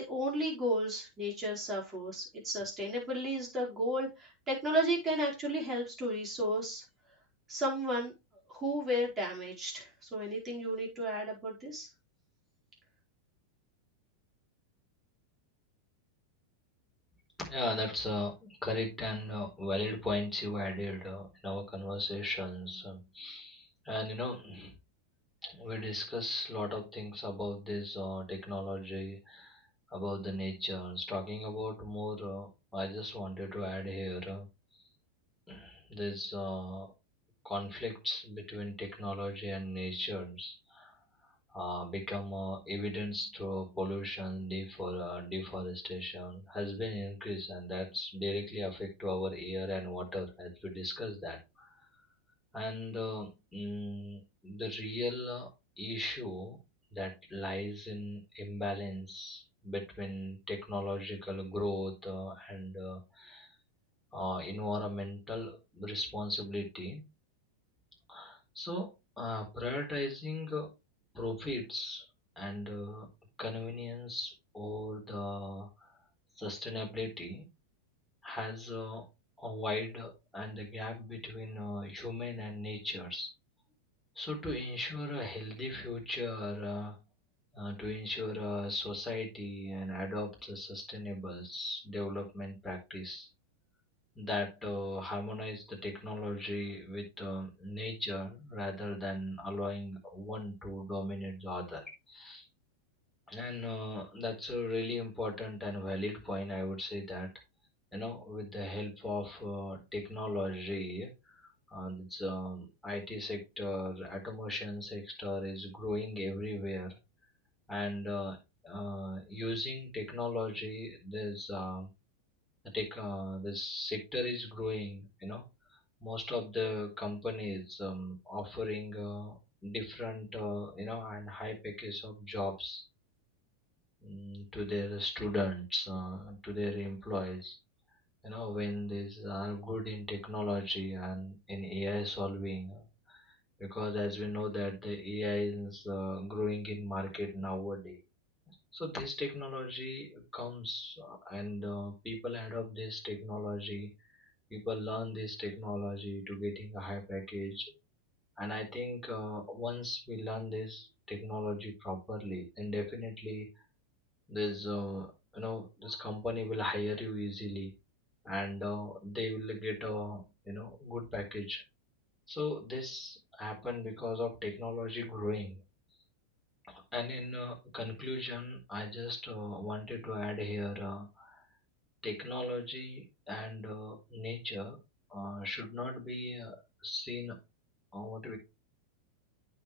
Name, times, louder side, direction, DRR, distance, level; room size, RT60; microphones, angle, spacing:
voice 1, 0.0-6.8 7.5-8.1 8.5-11.9, equal, 20° right, -2 dB, 4.8 m, -33 dB
voice 2, 17.4-24.7 25.4-29.6 29.9-34.5 34.7-34.9 35.5-36.9 37.4-41.0 41.2-52.0 52.5-55.5 55.8-56.6 56.9-63.5 64.1-67.0 68.1-70.7 71.1-72.0 72.4-73.1 73.4-76.0 76.4-77.5 78.2-79.1 79.4-83.3 84.1-87.0 87.5-93.3 94.1-102.5 103.3-107.3 107.9-117.0 117.7-118.4 118.6-121.9 122.7-125.4 125.7-132.8 134.0-137.6 138.2-148.0 148.5-153.9 154.2-157.7 158.4-163.6 164.3-167.7 168.2-171.6 172.3-175.6 176.7-181.4 182.0-184.8 185.1-187.4 187.9-188.4, left 1 dB, 5° left, -2 dB, 4.2 m, -38 dB
8.9 x 7.0 x 3.3 m, 0.25 s
figure-of-eight pair, 90°, 0 cm